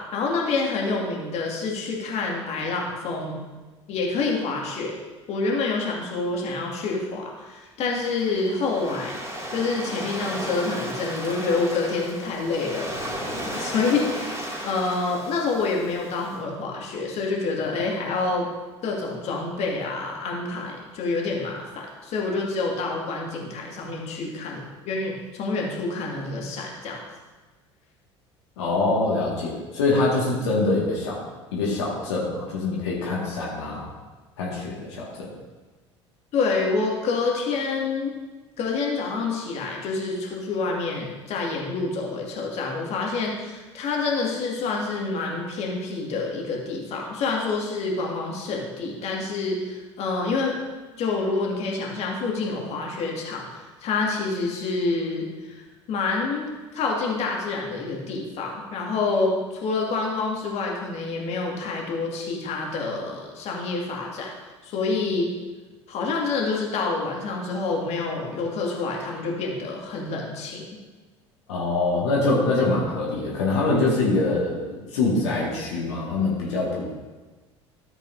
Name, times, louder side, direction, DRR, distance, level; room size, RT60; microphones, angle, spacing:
voice 1, 0.0-3.4 3.9-4.9 5.3-9.2 9.5-12.9 13.4-18.5 18.8-27.0 36.3-38.1 38.6-50.5 51.0-55.6 55.9-59.3 59.6-64.3 64.6-65.3 65.9-70.7, left 3 dB, 45° left, -1 dB, 2.2 m, -27 dB
Waves surf, 8.0-16.3, equal, 20° right, 2.6 m, -35 dB
voice 2, 28.6-31.2 31.5-33.9 34.4-35.3 71.5-76.9, left 3 dB, 65° left, -4 dB, 2.0 m, -24 dB
13.5 x 7.7 x 2.7 m, 1.3 s
figure-of-eight pair, 65°, 15 cm